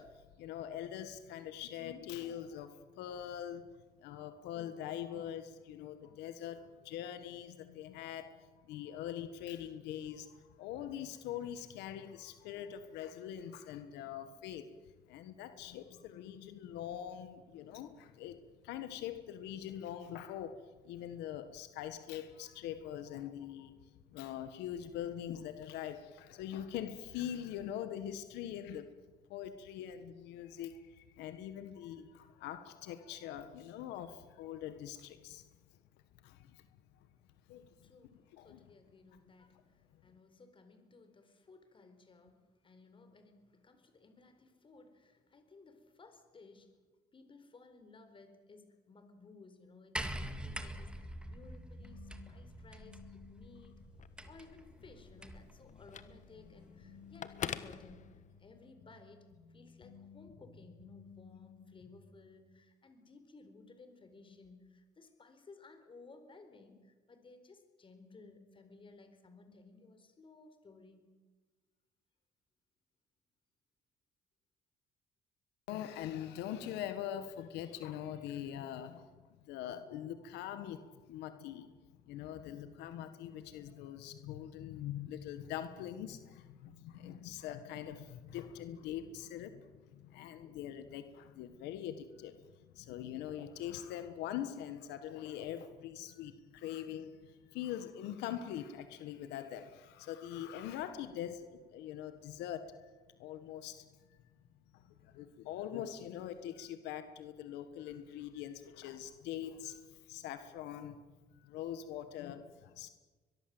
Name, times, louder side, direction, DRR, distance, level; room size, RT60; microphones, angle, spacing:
voice 1, 0.0-14.7 15.1-18.4 18.6-29.0 29.3-35.4 36.2-36.6 37.0-37.1 37.5-37.9 38.3-38.6 75.7-81.7 82.1-102.9 103.2-103.9 104.7-111.0 111.3-112.9, left 10 dB, 90° left, 10 dB, 1.6 m, -43 dB
voice 2, 37.7-46.7 47.1-53.8 54.3-71.1, left 3 dB, 30° left, 8 dB, 4.4 m, -58 dB
sound 1, 50.0-62.0, left 5 dB, 75° left, 3.6 m, -58 dB
sound 2, 50.0-55.6 56.6-56.7, right 1 dB, 5° right, 2.1 m, -45 dB
Telephone, 53.8-58.6, left 8 dB, 45° left, 1.4 m, -46 dB
22.5 x 22.5 x 7.9 m, 1.3 s
cardioid pair, 110°, 17 cm